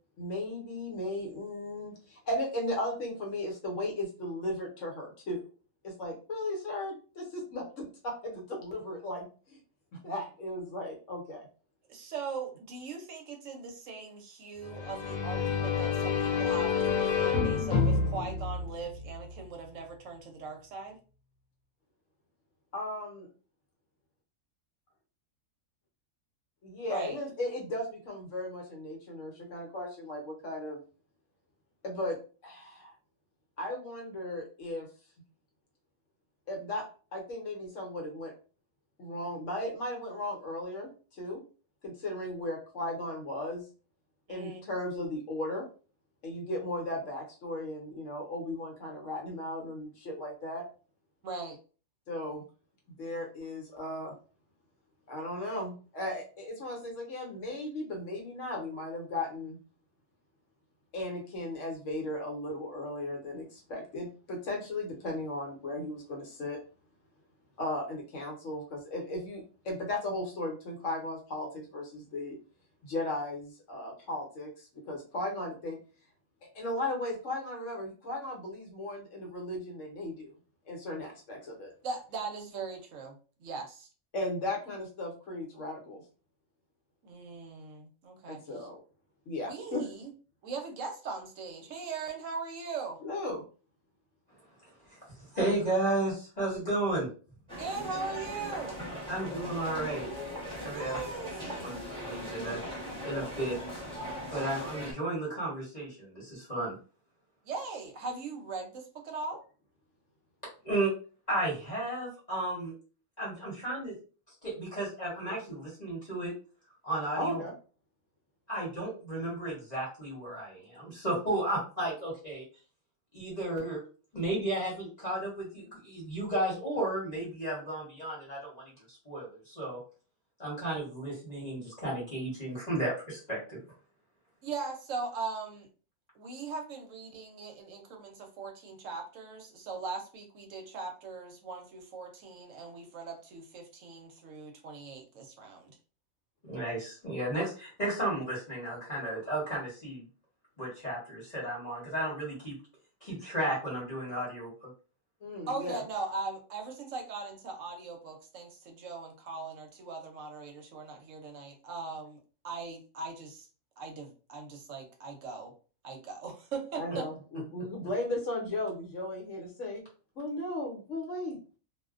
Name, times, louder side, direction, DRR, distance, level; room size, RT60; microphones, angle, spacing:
voice 1, 0.2-5.4 5.8-9.3 10.0-11.5 22.7-23.3 26.6-30.8 31.8-32.2 32.4-32.9 33.6-34.9 36.5-36.9 37.1-38.3 39.0-41.4 41.8-43.6 44.3-45.7 46.2-50.6 52.1-52.4 53.0-54.1 55.1-59.6 60.9-66.6 67.6-72.4 72.8-75.8 76.5-80.3 80.7-81.7 84.1-86.0 88.3-88.7 89.3-89.8 93.0-93.4 117.1-117.5 155.2-155.8 166.7-169.8 170.2-171.4, left 1 dB, 65° left, 0 dB, 1.1 m, -36 dB
voice 2, 11.9-21.0 26.9-27.2 44.3-44.7 51.2-51.6 81.8-83.9 87.0-88.4 89.4-90.1 90.4-93.0 97.6-98.8 100.7-101.7 107.4-109.4 134.4-135.7 136.2-145.8 155.5-162.2 162.4-163.5 163.8-165.5 165.8-167.1, right 4 dB, 70° right, 3 dB, 0.9 m, -40 dB
sound 1, 14.6-19.4, left 5 dB, 90° left, 1.1 m, -29 dB
voice 3, 95.3-97.1 99.1-100.1 100.6-100.9 101.6-102.6 103.0-103.6 104.3-106.7 110.6-110.9 111.3-112.7 113.2-113.9 114.4-116.3 116.8-117.4 118.5-122.4 123.1-123.8 124.1-129.8 130.4-133.6 146.4-150.1 150.6-152.5 153.0-154.7, right 1 dB, 35° left, -6 dB, 0.9 m, -33 dB
sound 2, 97.5-104.9, equal, 5° left, 0.9 m, -39 dB
2.5 x 2.1 x 2.4 m, 0.36 s
omnidirectional pair, 1.4 m